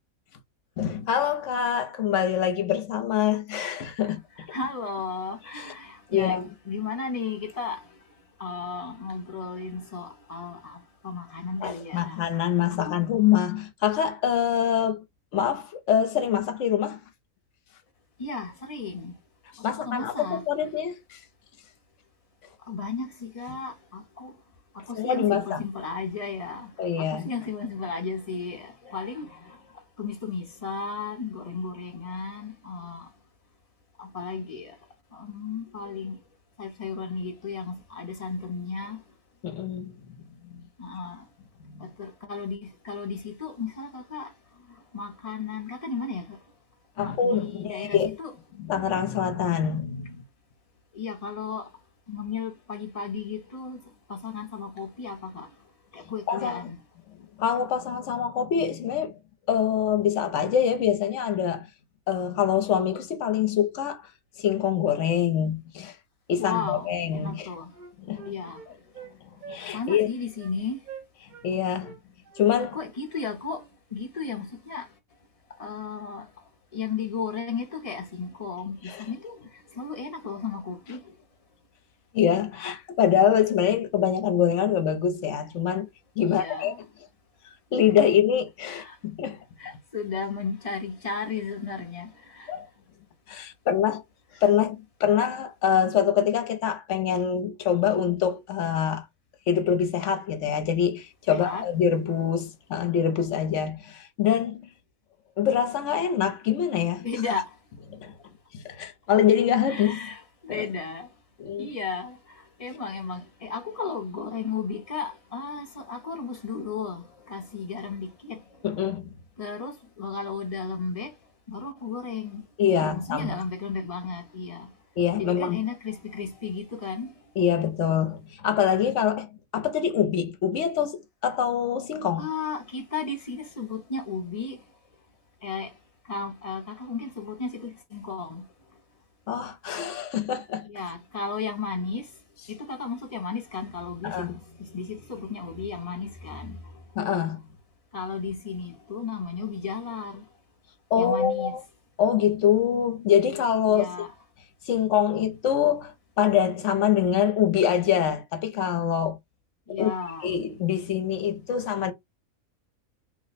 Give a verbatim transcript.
Halo Kak, kembali lagi bersama. Halo. Nah, Iya. gimana nih kita, eee, ngobrolin soal apa, makanan kali ya? Makanan, masakan rumah. Kakak, eee, maaf, eee, sering masak di rumah? Iya, sering. Aku suka Masakan apa masak. favoritnya? Oh, banyak sih, Kak. Aku aku sih Semua yang dimasak? simpel-simpel aja ya. Oh Aku sih iya. yang simpel-simpel aja sih. Paling tumis-tumisan, goreng-gorengan, eee, apalagi ya, mmm, paling sayur-sayuran gitu yang ada santannya. Mhm. Heeh. Betul. Kalau di kalau di situ misalnya Kakak makanan Kakak di mana ya, Kak? Ma Aku di di daerah situ. Tangerang Selatan. Iya, kalau ngemil pagi-pagi gitu pasangan sama kopi apa, Kak? Kayak kue-kuean. Pasang kalau pasangan sama kopi sebenarnya, eee, bisa apa aja ya, biasanya ada, eee, kalau suamiku sih paling suka singkong goreng, pisang Wow, goreng. enak tuh. Iya, sama Iya sih di sini. iya, cuman Kok gitu ya, kok gitu ya maksudnya, eee, yang digoreng itu kayak singkong, pisang itu selalu enak loh sama kopi. iya, padahal sebenarnya kebanyakan gorengan nggak bagus ya, cuman gimana ya, Iya, lidah ini sudah mencari-cari sebenarnya. pernah pernah pernah, eee, suatu ketika kita pengen coba untuk, eee, hidup lebih sehat gitu ya, jadi coba, Sehat? eee, direbus heeh, direbus aja dan berasa nggak enak, gimana ya, Beda, malah jadi nggak habis. beda. Mmm, Iya, emang emang. Eh, aku kalau goreng ubi Kak, ah, so- aku rebus dulu, kasih garam dikit. mhm, Terus kalau udah lembek, baru aku goreng. iya Rebusnya nggak sama, lembek-lembek banget, iya. iya Jadi kan memang, enak crispy-crispy gitu kan. iya betul. Apalagi kalau eh, apa tadi ubi? Ubi atau atau singkong? Ah, kita di sini sebutnya ubi, eh, ka- eh, kakak mungkin sebutnya situ singkong. Oh, Ya, kalau yang manis, itu kakak maksud yang manis kan? Kalau ubi heeh, di situ sebutnya ubi yang manis kan? heeh. Kalau di sini tuh namanya ubi jalar, yang Oh manis. oh gitu. Jadi kalau si Ya, singkong itu pada sama dengan ubi aja, tapi kalau ya, ubi di sini itu sama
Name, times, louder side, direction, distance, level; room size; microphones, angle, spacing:
voice 1, 0.8-4.5 6.1-6.5 11.6-15.0 15.3-17.0 19.6-21.2 24.9-25.6 26.8-27.3 39.4-40.2 41.6-41.9 47.0-48.2 48.6-50.2 56.3-56.6 57.4-59.1 59.5-61.7 62.1-64.0 64.4-65.9 66.3-67.5 68.0-68.3 69.5-70.1 71.4-71.9 72.4-72.8 78.9-79.0 82.1-85.9 86.2-86.7 87.7-89.4 89.7-89.8 92.5-92.7 93.3-94.0 94.4-99.0 99.5-104.6 105.4-107.0 107.9-108.2 108.5-110.1 110.5-110.7 111.4-111.7 118.6-119.1 122.6-123.3 125.0-125.6 127.4-132.3 139.3-140.7 144.0-144.3 147.0-147.4 150.9-151.6 152.0-153.9 154.7-159.2 159.8-159.9 160.2-161.9, left 9 dB, 65° left, 1.0 m, -25 dB
voice 2, 4.0-6.4 6.7-8.0 8.4-12.3 12.7-12.9 18.2-19.2 19.7-20.5 22.7-24.3 24.7-29.6 30.0-33.1 34.0-34.8 35.1-36.2 36.6-39.0 40.8-41.3 41.8-44.3 44.7-46.4 47.0-48.3 50.9-51.7 52.1-53.8 54.1-55.5 55.9-56.8 66.4-67.7 68.3-68.6 69.7-70.8 72.7-73.6 73.9-74.9 75.6-76.3 76.7-81.2 86.2-86.8 88.7-89.0 89.6-92.5 101.3-101.6 107.0-107.6 109.7-111.1 111.6-118.6 119.4-121.1 121.5-124.7 125.2-127.1 132.2-134.6 135.4-135.7 136.1-138.5 140.7-142.1 142.5-146.6 147.9-150.2 151.0-151.6 153.7-154.1 159.7-160.3, left 5 dB, 40° left, 0.6 m, -34 dB
Wind instrument woodwind instrument, 66.9-67.1 67.4-69.1 69.4-69.6 69.9-70.0 70.4-70.6 70.8-71.5 71.8-73.7, right 6 dB, 45° right, 0.7 m, -46 dB
3.0 x 2.0 x 4.0 m
omnidirectional pair, 1.5 m